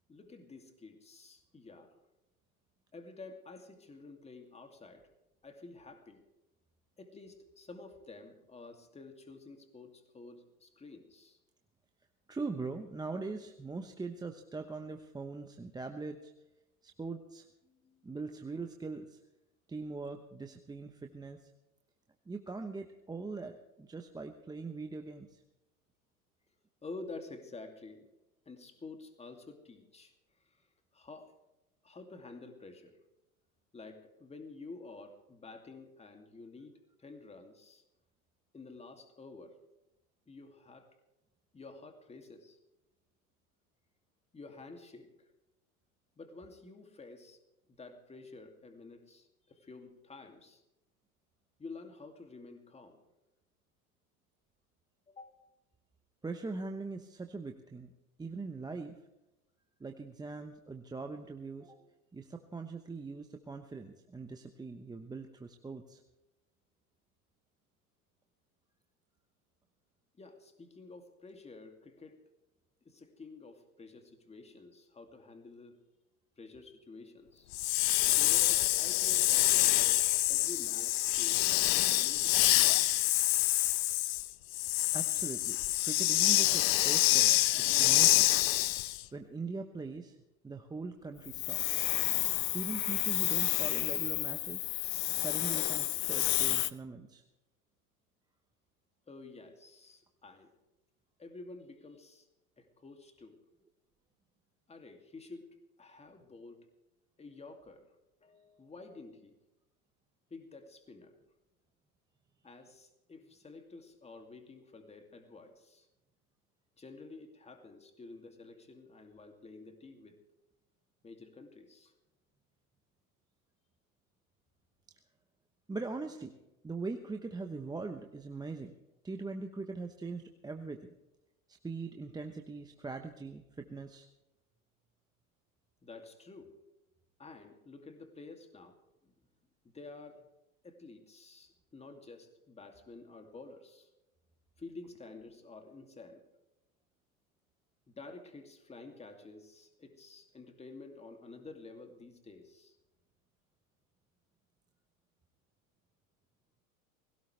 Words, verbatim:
Look at these kids. Yeah. Every time I see children playing outside, I feel happy. At least some of them are still choosing sports over screens. True, bro. Nowadays, most kids are stuck on their phones and tablets. Sports builds real skills, teamwork, discipline, fitness. You can't get all that just by playing video games. Oh, that's exactly. And sports also teach how, how to handle pressure. Like when you are batting and you need ten runs in the last over, you heart, your heart races, your hands shake. But once you face that pressure a minute, a few times, you learn how to remain calm. Pressure handling is such a big thing. Even in life, like exams or job interviews, you subconsciously use the confidence and discipline you've built through sports. Yeah, speaking of pressure, cricket is a king of pressure situations. How to handle the pressure situations. You know, in the I P L also, every match feels like a mini exam. Absolutely. Cricket isn't just a sport for us, it's emotion. When India plays, the whole country stops. Even people who don't follow regular matches suddenly become experts during tournaments. Oh, yes, and everyone becomes a coach too. Array, he should have bowled a Yorker. Why didn't he pick that spinner? As if selectors are waiting for their advice. Generally, it happens during the selection and while playing the team with major countries. But honestly, the way cricket has evolved is amazing. T twenty cricket has changed everything: speed, intensity, strategy, fitness. That's true. And look at the players now. They are athletes, not just batsmen or bowlers. Fielding standards are insane. Direct hits, flying catches, it's entertainment on another level these days.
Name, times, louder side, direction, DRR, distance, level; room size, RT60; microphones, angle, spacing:
voice 1, 0.1-2.0 2.9-5.1 5.4-6.2 7.0-11.4 17.6-18.1 26.8-28.1 28.5-30.1 30.5-30.7 30.9-31.3 31.8-33.0 33.7-37.8 38.5-39.6 40.3-40.9 41.5-42.6 44.3-45.3 46.2-47.4 47.7-50.6 51.6-53.0 55.1-55.3 70.2-72.2 72.8-75.8 76.4-77.5 78.2-80.0 80.3-82.4 99.1-100.5 101.2-102.3 102.6-103.4 104.7-106.7 107.2-107.9 108.2-109.4 110.3-111.1 112.4-115.9 116.8-120.2 121.0-121.9 135.8-136.5 137.2-138.8 139.0-139.1 139.6-140.3 140.6-143.9 144.6-146.2 147.9-152.8, left 3 dB, 15° left, 6 dB, 2.5 m, -50 dB
voice 2, 12.3-16.3 16.8-17.5 18.0-19.2 19.7-21.5 22.3-25.4 56.2-57.9 58.2-59.0 59.8-66.0 84.9-88.3 89.1-90.2 90.4-91.8 92.5-94.7 95.1-97.2 125.7-126.3 126.6-128.7 129.0-130.9 131.5-134.1, right 3 dB, 10° right, 5 dB, 0.9 m, -41 dB
Hiss, 77.5-89.0 91.3-96.7, left 18 dB, 65° left, 0.9 m, -27 dB
20.0 x 17.5 x 3.3 m, 0.95 s
hypercardioid pair, 115°, 44 cm